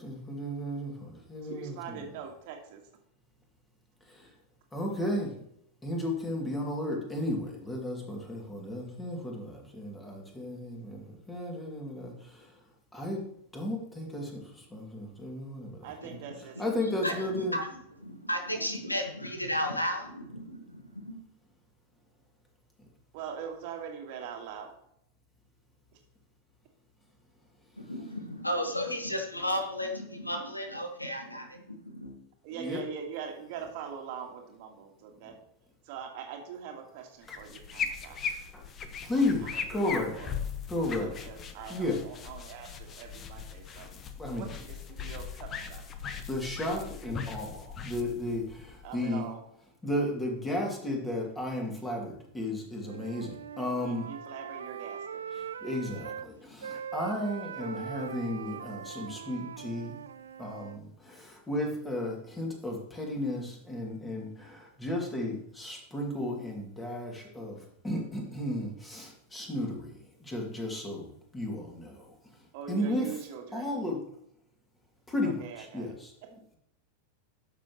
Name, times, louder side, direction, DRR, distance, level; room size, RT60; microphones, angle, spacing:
voice 1, 0.0-1.7 4.1-4.3 4.7-5.3 5.8-12.5 12.9-13.2 13.5-15.9 16.6-17.6 32.6-32.8 39.0-40.1 40.7-41.1 41.7-42.0 44.2-44.5 46.3-49.2 49.8-54.1 55.6-60.0 60.4-72.1 72.7-73.1 73.5-74.0 75.1-75.4 75.7-75.9, left 1 dB, 10° left, 0 dB, 2.5 m, -34 dB
voice 2, 1.4-2.9 15.8-16.6 23.1-24.8 25.9-26.0 32.4-35.4 35.8-38.2 39.1-40.4 41.0-43.9 44.3-45.9 48.8-49.4 53.8-55.3 72.5-73.7 75.2-76.3, right 7 dB, 45° right, 3 dB, 1.7 m, -43 dB
voice 3, 16.7-21.2 27.8-32.2, equal, 85° left, 4 dB, 1.4 m, -34 dB
sound 1, 37.2-49.2, left 6 dB, 25° left, 0.9 m, -39 dB
Wind instrument woodwind instrument, 52.8-56.3 56.6-60.8, right 8 dB, 70° right, 0.4 m, -41 dB
11.5 x 6.7 x 3.1 m, 0.74 s
figure-of-eight pair, 90°, 0 cm